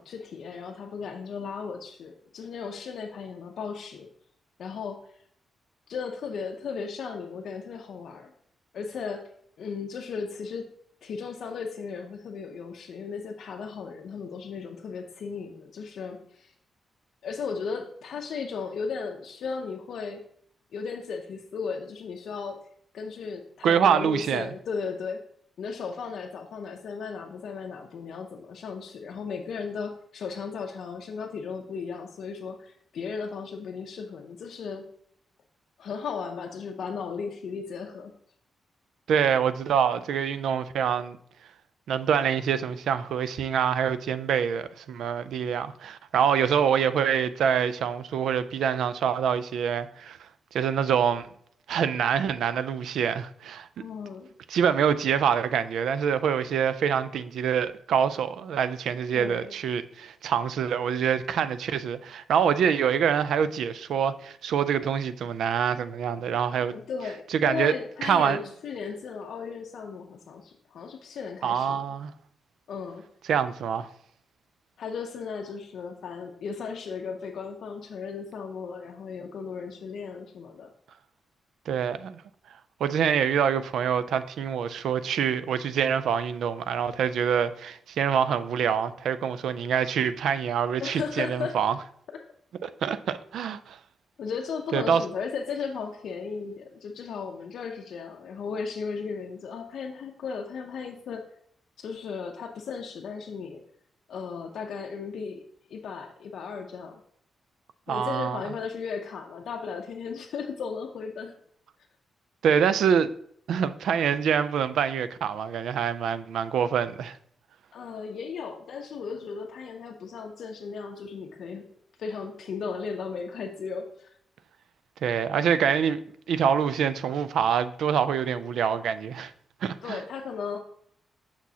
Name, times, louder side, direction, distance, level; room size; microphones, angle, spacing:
voice 1, 0.0-4.1 4.6-5.0 5.9-8.3 8.7-9.2 9.6-10.7 11.0-16.5 17.2-20.2 20.7-22.6 22.9-25.2 25.6-34.8 35.8-38.1 53.8-54.3 59.1-59.5 66.6-71.8 72.7-73.0 74.8-80.7 90.8-91.5 94.2-101.3 101.8-103.6 104.1-105.4 105.7-107.0 107.9-111.3 117.7-121.6 122.0-124.1 129.8-130.6, left 5 dB, 70° left, 0.5 m, -36 dB
voice 2, 23.6-24.5 39.1-41.2 41.9-50.2 50.5-51.3 51.7-53.7 54.5-66.8 67.3-67.7 68.0-68.4 71.4-72.1 73.3-73.9 81.7-82.2 82.8-91.8 92.6-93.8 94.7-95.0 107.9-108.4 112.4-113.1 113.5-117.2 125.0-126.0 126.3-129.3 129.6-130.0, right 7 dB, 80° right, 0.3 m, -25 dB
6.1 x 5.9 x 2.7 m
wide cardioid pair, 170°, 0 cm